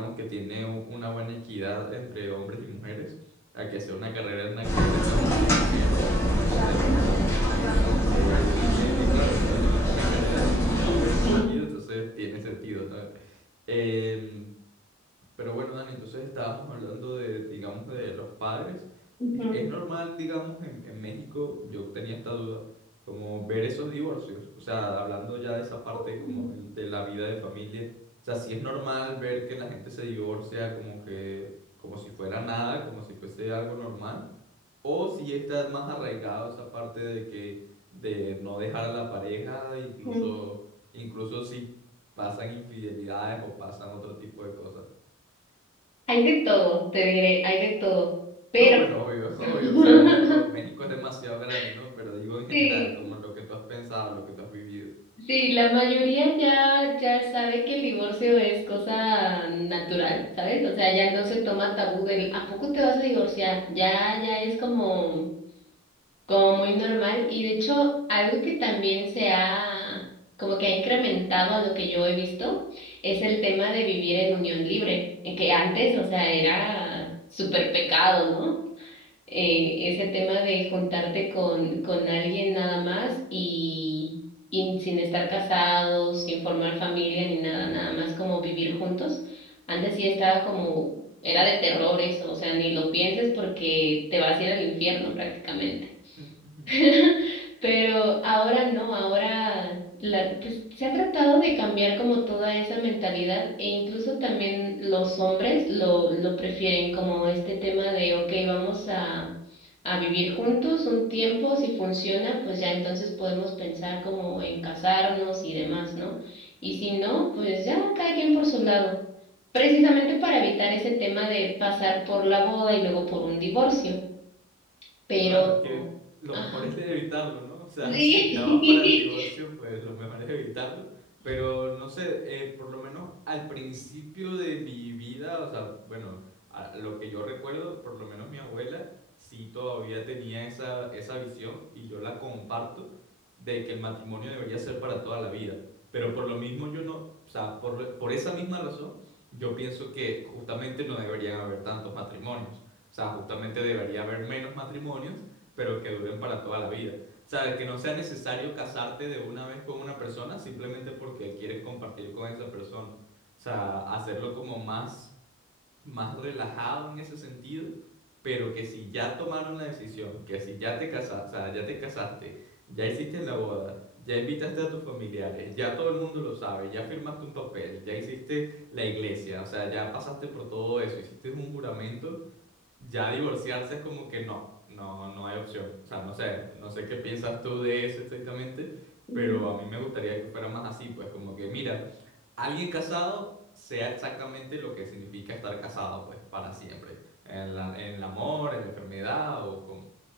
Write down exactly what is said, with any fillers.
¿no? Que tiene una buena equidad entre hombres y mujeres, a que sea una carrera en la que entonces tiene sentido, ¿sabes? Eh, pero bueno, Dani, entonces estábamos hablando de, digamos, de los padres. Uh-huh. Es normal, digamos, en, en México, yo tenía esta duda, como ver esos divorcios, o sea, hablando ya de esa parte como de la vida de familia, o sea, sí es normal ver que la gente se divorcia como que, como si fuera nada, como si fuese algo normal, o si está más arraigado esa parte de que, de no dejar a la pareja, incluso, incluso si pasan infidelidades o pasan otro tipo de cosas. Hay de todo, te diré, hay de todo, pero... No, bueno, obvio, obvio, o sea, México, México es demasiado grande, ¿no? Pero digo en general, sí, como lo que tú has pensado, lo que tú has vivido. Sí, la mayoría ya, ya sabe que el divorcio es cosa natural, ¿sabes? O sea, ya no se toma tabú del ¿a poco te vas a divorciar? Ya, ya es como, como muy normal. Y de hecho, algo que también se ha, como que ha incrementado a lo que yo he visto, es el tema de vivir en unión libre, en que antes, o sea, era súper pecado, ¿no? Eh, ese tema de juntarte con, con alguien nada más y, y sin estar casados, sin formar familia ni nada, nada más como vivir juntos. Antes sí estaba como, era de terror eso, o sea, ni lo pienses porque te vas a ir al infierno prácticamente. Pero ahora no, ahora la, pues, se ha tratado de cambiar como toda esa mentalidad e incluso también los hombres lo, lo prefieren como este tema de, ok, vamos a, a vivir juntos un tiempo, si funciona, pues ya entonces podemos pensar como en casarnos y demás, ¿no? Y si no, pues ya cada quien por su lado, precisamente para evitar ese tema de pasar por la boda y luego por un divorcio. Pero... Claro, lo mejor es evitarlo, ¿no? O sea, sí, si ya vamos para el divorcio, pues lo mejor es evitarlo. Pero no sé, eh, por lo menos al principio de mi vida, o sea, bueno, a lo que yo recuerdo, por lo menos mi abuela sí todavía tenía esa, esa visión, y yo la comparto, de que el matrimonio debería ser para toda la vida. Pero por lo mismo yo no, o sea, por, por esa misma razón, yo pienso que justamente no deberían haber tantos matrimonios. O sea, justamente debería haber menos matrimonios, pero que duren para toda la vida. O sea, que no sea necesario casarte de una vez con una persona simplemente porque quieres compartir con esa persona. O sea, hacerlo como más, más relajado en ese sentido, pero que si ya tomaron la decisión, que si ya te casaste, o sea, ya te casaste, ya hiciste la boda, ya invitaste a tus familiares, ya todo el mundo lo sabe, ya firmaste un papel, ya hiciste la iglesia, o sea, ya pasaste por todo eso, hiciste un juramento, ya divorciarse es como que no. No, no hay opción. O sea, no sé, no sé qué piensas tú de eso exactamente, pero a mí me gustaría que fuera más así, pues como que, mira, alguien casado sea exactamente lo que significa estar casado, pues, para siempre. En, la, en el amor, en la enfermedad o como...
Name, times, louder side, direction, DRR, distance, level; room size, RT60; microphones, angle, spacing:
voice 1, 0.0-3.1 3.5-7.3 8.1-13.4 13.7-14.5 15.4-18.8 19.3-22.6 23.1-27.9 28.2-31.5 31.8-34.2 34.8-37.5 37.9-40.6 40.9-41.7 42.2-44.8 48.6-54.9 96.2-96.3 96.5-96.7 125.2-125.8 126.2-130.8 131.2-136.2 136.5-138.8 139.2-142.9 143.4-145.6 145.9-147.0 147.3-148.9 149.3-152.5 152.9-155.2 155.6-156.9 157.3-162.9 163.4-165.1 165.8-167.7 168.2-182.2 182.8-184.4 184.7-188.9 189.1-192.0 192.4-193.3 193.6-196.9 197.2-199.8, right 1 dB, 65° right, 0 dB, 0.6 m, -34 dB
sound 1, 4.6-11.4, equal, 15° left, 0.4 m, -23 dB
voice 2, 11.2-11.5 19.2-19.6 26.2-26.4 40.0-40.3 46.1-48.1 48.5-48.8 49.4-50.4 51.5-51.7 52.5-52.9 55.2-65.3 66.3-70.0 70.4-79.0 79.3-84.2 84.5-90.9 91.2-95.8 96.0-96.2 96.7-109.3 109.8-118.9 119.5-124.0 125.1-125.8 126.3-126.7 127.8-129.3 189.1-189.5, equal, 30° left, -5 dB, 0.9 m, -24 dB
3.0 x 2.2 x 2.9 m, 0.74 s
head